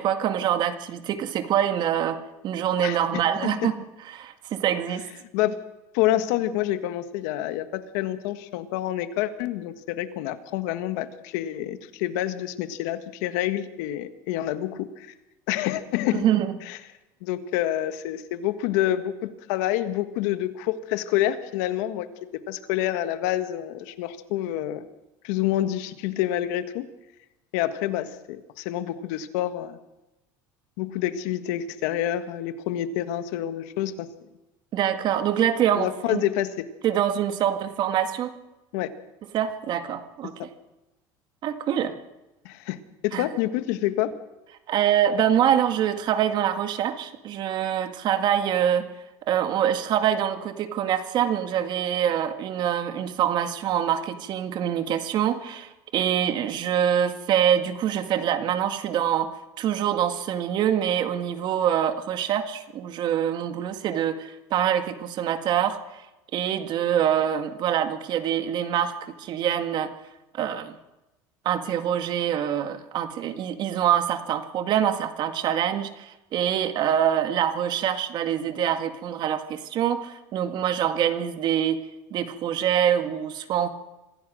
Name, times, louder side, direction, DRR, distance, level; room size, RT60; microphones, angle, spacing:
voice 1, 0.0-3.7 4.1-5.1 16.1-16.5 34.7-36.2 36.8-38.3 39.3-40.5 41.4-41.9 43.1-43.3 44.7-48.9 49.3-65.8 66.3-69.9 70.3-70.7 71.5-81.8 82.1-83.7, right 10 dB, 55° right, 8 dB, 1.9 m, -25 dB
voice 2, 2.8-3.7 5.3-5.5 5.9-15.1 15.5-16.3 16.6-16.8 17.2-22.1 22.5-24.8 25.2-26.9 27.5-29.8 30.8-34.1 35.7-36.5 38.7-38.9 42.4-44.1, left 13 dB, 80° left, 10 dB, 1.6 m, -27 dB
26.0 x 16.0 x 6.4 m, 1.0 s
supercardioid pair, 110°, 9 cm